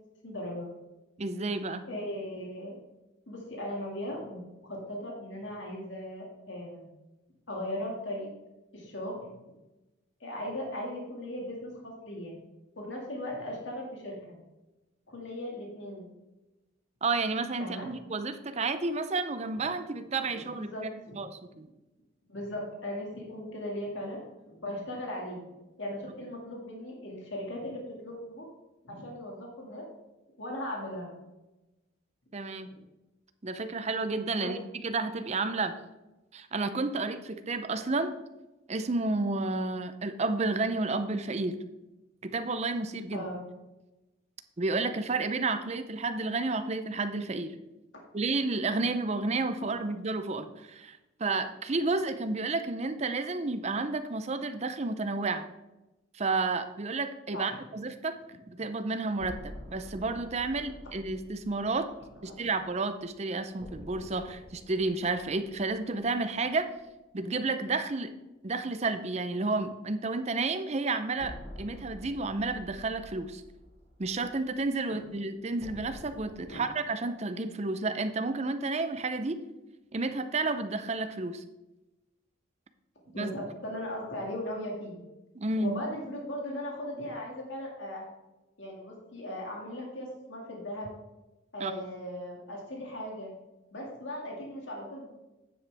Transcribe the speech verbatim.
درجات. ازاي بقى؟ آه، بصي انا ناويه ومخططه ان انا عايزه آه، اغيرها بطريقه الشغل. آه، عايزه عايزه يكون ليا بيزنس خاص ليا، وفي نفس الوقت اشتغل في شركه، يكون ليا الاثنين. اه، يعني مثلا انت فاهمه. عندك وظيفتك عادي مثلا، وجنبها انت بتتابعي شغل بتاعك بالظبط. خاص وكده. بالظبط انا نفسي يكون كده ليا فعلا، وهشتغل عليه. يعني اشوف ايه المطلوب مني، الشركات اللي بتطلبه عشان يوظفوا الناس، وانا هعملها. تمام. ده فكرة حلوة جدا، لان وانت؟ انت كده هتبقي عاملة. انا كنت قريت في كتاب اصلا اسمه آه، الاب الغني والاب الفقير. كتاب والله مثير جدا. اه. بيقول لك الفرق بين عقلية الحد الغني وعقلية الحد الفقير، وليه الاغنياء بيبقوا اغنياء والفقراء بيفضلوا فقراء. ففي جزء كان بيقول لك ان انت لازم يبقى عندك مصادر دخل متنوعة. فبيقول لك يبقى عندك صح. وظيفتك بتقبض منها مرتب، بس برضو تعمل استثمارات، تشتري عقارات، تشتري اسهم في البورصة، تشتري مش عارفة ايه. فلازم تبقى تعمل حاجة بتجيب لك دخل دخل سلبي، يعني اللي هو انت وانت نايم هي عمالة قيمتها بتزيد وعمالة بتدخلك فلوس. مش شرط انت تنزل وتنزل بنفسك وتتحرك عشان تجيب فلوس، لا انت ممكن وانت نايم الحاجة دي قيمتها بتعلى وبتدخلك فلوس. بس. بالظبط ده اللي انا قصدي عليه وناويه فيه. امم. وبعد الفلوس برضو اللي انا هاخدها دي، انا عايزه فعلا آه، يعني بصي آه، اعمل لها فيها استثمار في الذهب. اه. آه، اشتري حاجه، بس بعد اكيد مش على طول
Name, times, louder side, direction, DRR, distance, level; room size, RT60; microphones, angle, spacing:
voice 1, 0.2-0.7 1.9-2.7 3.3-6.8 7.5-8.3 8.7-9.2 10.2-12.3 12.8-14.4 15.1-16.1 17.6-17.9 20.5-21.1 22.3-24.2 24.5-25.4 25.8-28.5 28.8-29.8 30.4-31.1 34.4-34.5 43.1-43.4 57.3-57.6 62.3-62.4 76.5-76.6 83.1-85.0 85.6-88.0 88.6-90.9 91.5-93.3 93.7-95.1, left 1 dB, 65° left, -2 dB, 2.2 m, -38 dB
voice 2, 1.2-1.9 17.0-20.7 21.1-21.7 32.3-32.7 33.4-35.8 36.3-38.1 38.7-41.6 42.2-43.2 44.6-47.5 48.1-55.5 56.1-58.2 58.5-61.9 62.2-66.7 67.1-68.1 68.4-73.4 74.0-79.4 79.9-81.4 83.2-83.3 85.4-85.7 91.6-91.8, right 3 dB, 35° right, 10 dB, 0.6 m, -31 dB
sound 1, 59.2-66.9 67.2-67.3 71.2-76.6, equal, ahead, 2.6 m, -49 dB
9.4 x 7.6 x 3.5 m, 1.0 s
head